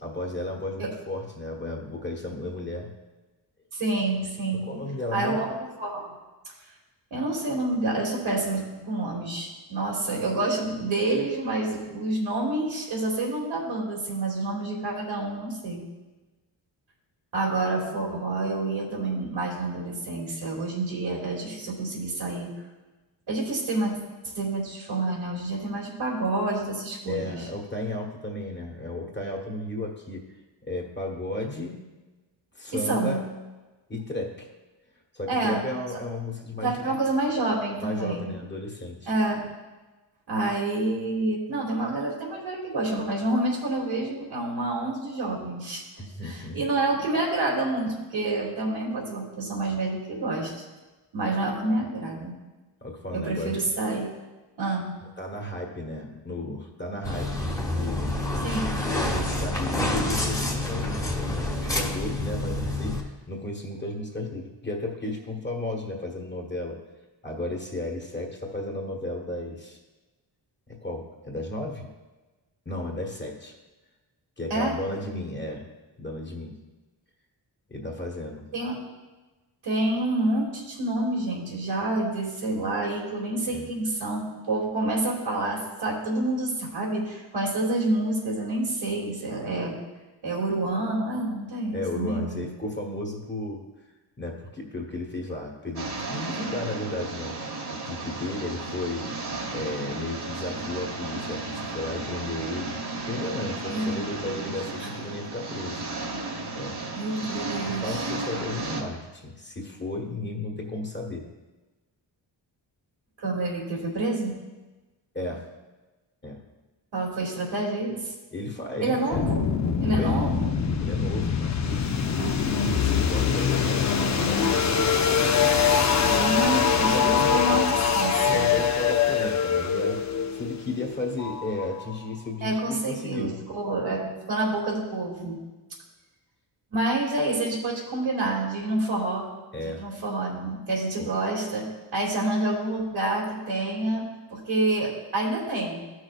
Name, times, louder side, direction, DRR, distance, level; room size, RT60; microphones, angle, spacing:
voice 1, 0.0-2.9 4.0-4.1 4.5-5.5 27.1-30.3 30.6-31.9 32.5-33.2 33.9-34.5 35.1-36.9 37.8-39.1 46.0-46.7 52.8-53.5 55.2-57.4 57.8-58.3 58.9-66.8 67.2-69.8 70.7-71.9 72.6-73.5 74.4-75.6 76.0-76.6 77.7-78.5 83.5-83.7 91.7-93.7 94.2-97.4 97.7-99.1 99.5-102.8 103.1-105.8 106.2-106.8 107.6-111.3 115.1-115.5 116.2-116.4 118.3-119.2 119.9-120.2 120.8-124.5 126.8-127.6 128.2-130.0 130.3-133.4 139.5-139.8 141.0-141.1, left 2 dB, 25° left, 0 dB, 1.4 m, -34 dB
voice 2, 3.7-4.7 5.1-5.5 5.8-6.1 7.1-15.8 17.3-22.5 23.3-23.9 24.2-27.4 32.7-33.2 35.3-35.6 36.6-38.3 39.1-39.5 40.3-45.8 46.2-50.7 51.1-52.3 53.1-54.1 54.6-55.0 58.4-58.8 74.5-74.8 78.5-78.8 79.6-89.7 90.2-92.5 103.7-104.5 104.8-104.9 106.9-108.1 113.2-114.4 116.9-118.1 118.8-119.6 119.8-120.6 122.2-122.4 126.0-127.6 127.9-128.5 132.4-135.4 136.7-139.3 139.6-145.8, right 2 dB, 85° right, -3 dB, 2.5 m, -28 dB
sound 1, 57.0-63.0, left 1 dB, 10° left, 1.2 m, -28 dB
sound 2, 95.8-108.8, right 3 dB, 60° right, 1.3 m, -34 dB
sound 3, 119.1-131.9, left 7 dB, 40° left, 0.5 m, -23 dB
15.0 x 6.3 x 2.4 m, 1.2 s
wide cardioid pair, 130°, 46 cm